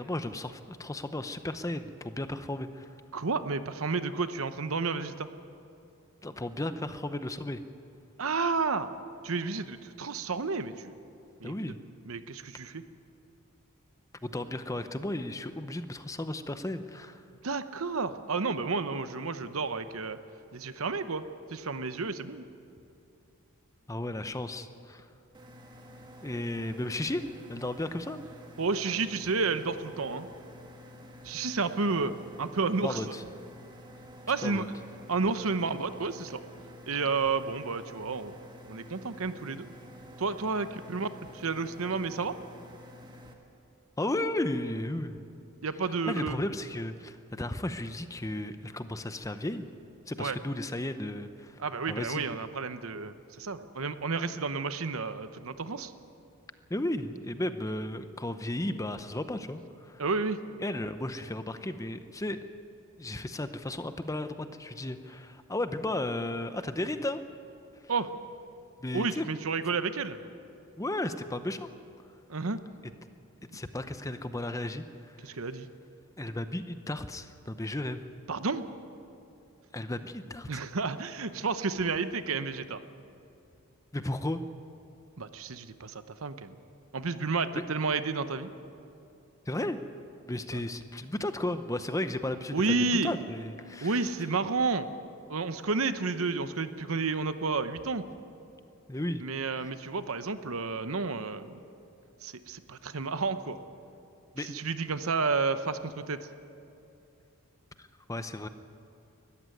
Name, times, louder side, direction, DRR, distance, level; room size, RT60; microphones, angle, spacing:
voice 1, 0.0-2.9 6.2-7.6 11.4-11.8 14.2-17.2 23.9-25.0 26.2-27.2 27.5-28.2 32.8-33.2 34.4-34.6 44.0-45.3 46.0-49.7 50.1-51.6 51.9-52.3 56.7-60.0 60.6-62.4 63.0-67.2 68.8-69.3 70.8-71.7 73.5-75.2 76.2-78.0 79.7-80.5 83.9-84.4 87.5-87.6 89.5-89.8 90.3-92.7 93.0-94.0 98.9-99.2 104.3-104.5 107.8-108.5, left 1 dB, 15° left, 10 dB, 0.7 m, -34 dB
voice 2, 3.1-5.3 8.2-8.9 9.2-10.9 11.4-11.5 12.1-12.8 17.4-20.2 20.5-21.2 21.5-22.4 28.6-30.3 31.2-32.1 32.4-33.2 34.3-34.7 35.1-36.4 36.9-38.3 38.7-39.7 40.2-41.1 41.3-42.3 45.6-46.4 50.2-50.4 51.6-55.9 60.0-60.4 67.9-68.1 68.9-70.2 72.3-72.6 75.2-75.7 78.3-78.6 80.5-82.8 85.2-86.6 86.9-88.5 90.5-90.6 92.5-93.1 93.8-94.9 95.3-98.0 99.2-101.6 102.2-103.6 104.4-106.2, right 4 dB, 70° right, 11 dB, 0.9 m, -31 dB
sound 1, 25.3-43.3, left 1 dB, 20° right, 1.7 m, -50 dB
20.0 x 14.5 x 9.3 m, 2.6 s
head